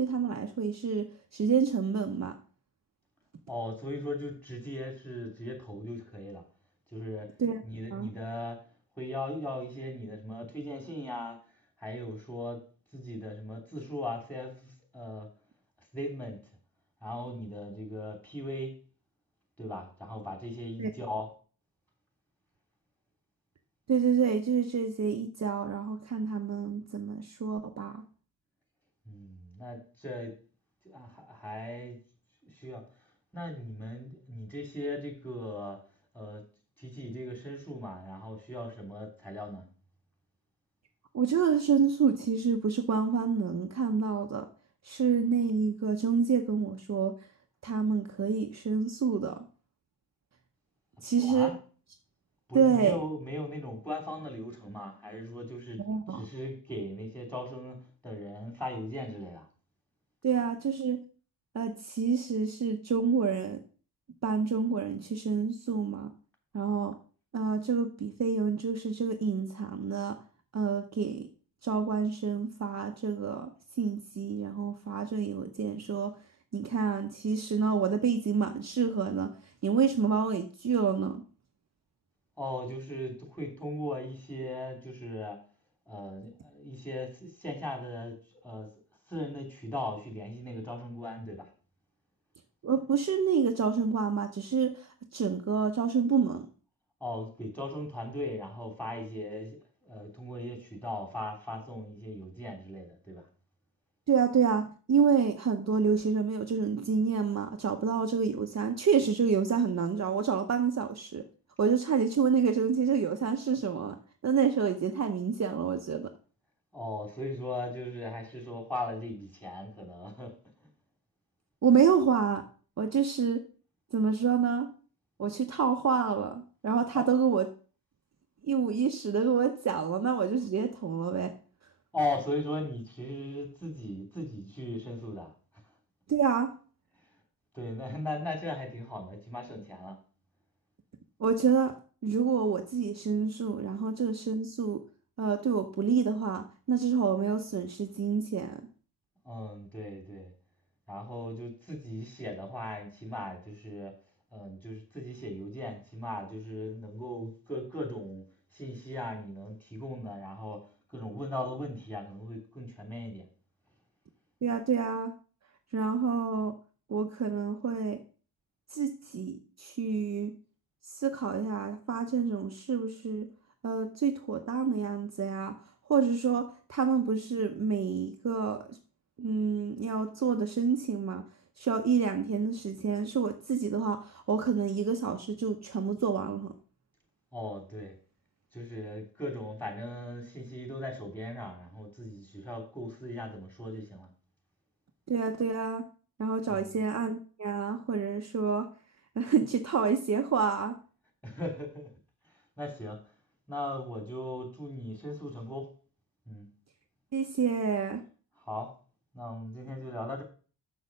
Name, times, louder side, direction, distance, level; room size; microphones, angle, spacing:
voice 1, 0.0-2.4 7.4-7.6 7.9-8.1 20.8-20.9 23.9-28.0 41.1-44.5 44.8-47.1 47.6-49.4 51.0-51.5 52.5-53.0 55.8-56.2 60.2-61.0 61.5-63.6 64.2-66.1 66.5-66.9 67.3-70.2 70.5-71.3 71.6-73.5 73.8-76.1 76.5-79.3 79.6-81.2 92.6-96.5 104.1-111.2 111.6-114.0 114.2-116.1 121.6-122.4 122.8-123.4 123.9-124.7 125.2-127.5 128.4-131.3 136.1-136.5 141.2-141.7 142.0-144.8 145.2-148.6 164.4-165.1 165.7-166.5 166.9-168.0 168.7-170.3 170.9-173.3 173.6-175.6 175.9-178.8 179.2-181.3 181.6-186.5 195.1-195.8 196.2-198.7 199.2-200.8 207.1-208.0, right 6 dB, 40° right, 0.8 m, -28 dB
voice 2, 3.5-6.4 6.9-7.3 7.6-8.6 9.0-11.4 11.8-12.6 12.9-15.3 15.9-16.4 17.0-18.8 19.6-21.3 29.1-30.3 30.8-32.0 32.5-32.8 33.3-35.8 36.1-36.4 36.8-39.6 51.2-51.6 52.5-59.5 82.4-85.4 85.9-88.7 89.1-91.5 97.0-103.2 116.7-120.4 126.9-127.1 131.9-135.3 137.5-140.0 149.2-150.3 150.9-153.9 154.3-158.2 158.5-163.2 187.3-187.9 188.5-194.1 196.5-196.8 201.2-201.9 202.6-203.0 203.5-205.7 206.3-206.5 208.4-208.7 209.1-210.2, left 1 dB, 5° left, 3.0 m, -38 dB
6.6 x 6.3 x 5.3 m
cardioid pair, 100°, 39 cm